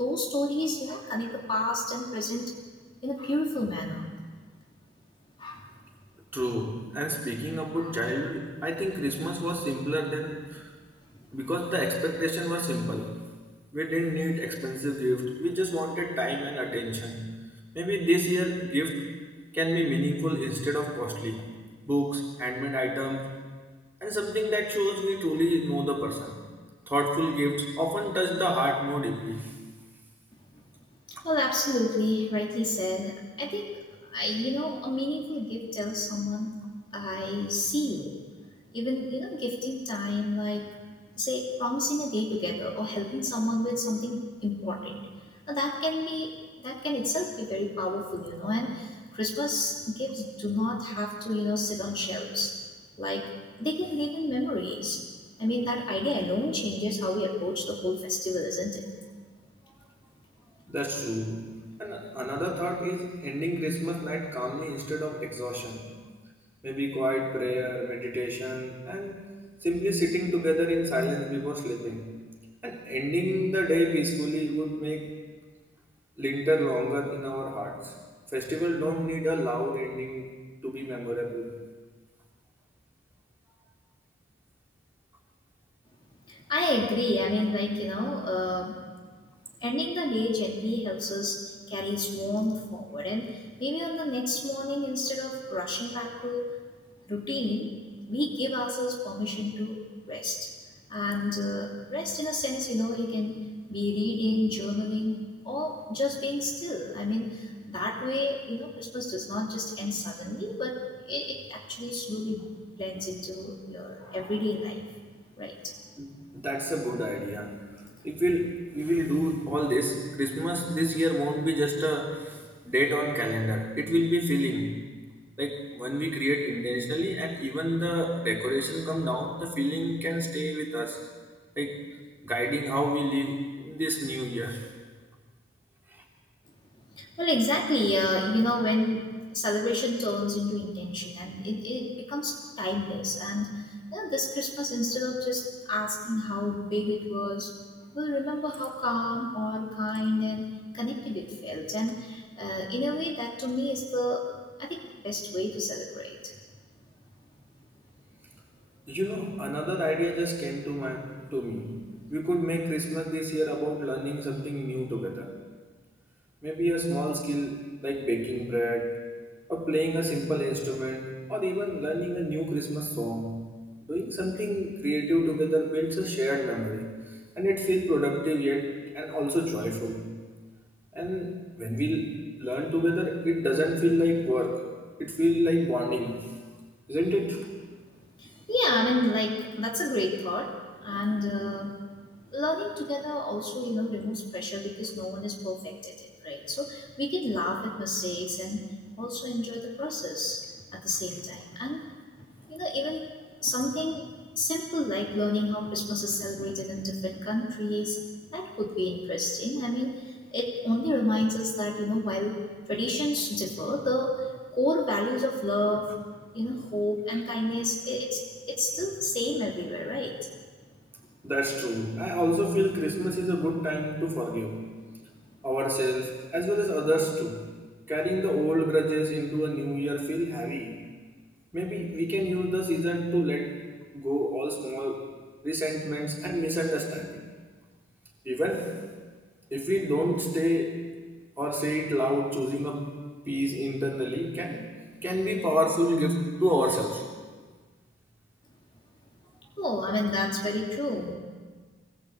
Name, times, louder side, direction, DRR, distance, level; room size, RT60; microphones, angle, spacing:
voice 1, 0.0-2.5 3.0-4.1 5.4-5.7 7.8-7.9 30.6-30.7 31.2-33.7 34.0-36.5 36.9-38.1 38.7-40.7 41.1-45.1 45.5-52.6 53.0-53.3 53.6-55.0 55.4-58.8 86.3-88.8 89.6-96.5 97.1-97.7 98.1-99.8 100.1-100.5 100.9-103.4 103.7-105.2 105.4-114.8 115.4-115.8 136.9-147.5 147.9-150.4 150.7-154.2 154.6-156.4 188.2-190.5 190.8-191.7 192.3-198.6 199.0-200.4 200.7-201.8 202.4-203.0 203.4-204.0 204.4-208.0 208.3-216.1 216.3-220.2 249.6-251.1, left 1 dB, 25° left, -1 dB, 2.7 m, -30 dB
voice 2, 6.3-10.7 11.3-13.2 13.7-17.3 17.7-19.0 19.5-21.5 21.9-23.4 24.0-26.4 26.9-29.5 60.7-61.5 61.8-65.8 66.6-69.3 69.6-72.0 72.6-75.1 76.2-77.9 78.3-80.3 80.6-81.5 116.0-117.6 118.0-122.4 122.6-124.8 125.4-131.0 131.6-131.8 132.2-134.6 158.9-165.3 166.4-168.9 169.5-173.4 173.8-180.1 180.9-182.1 182.4-184.7 185.0-186.3 186.9-187.5 221.2-224.7 225.4-227.4 227.9-230.8 231.5-233.6 233.9-235.1 235.4-237.3 238.2-238.8 239.5-240.8 241.4-242.9 243.3-244.7 245.0-247.1, equal, 10° right, -1 dB, 3.4 m, -28 dB
24.5 x 19.0 x 8.5 m, 1.4 s
head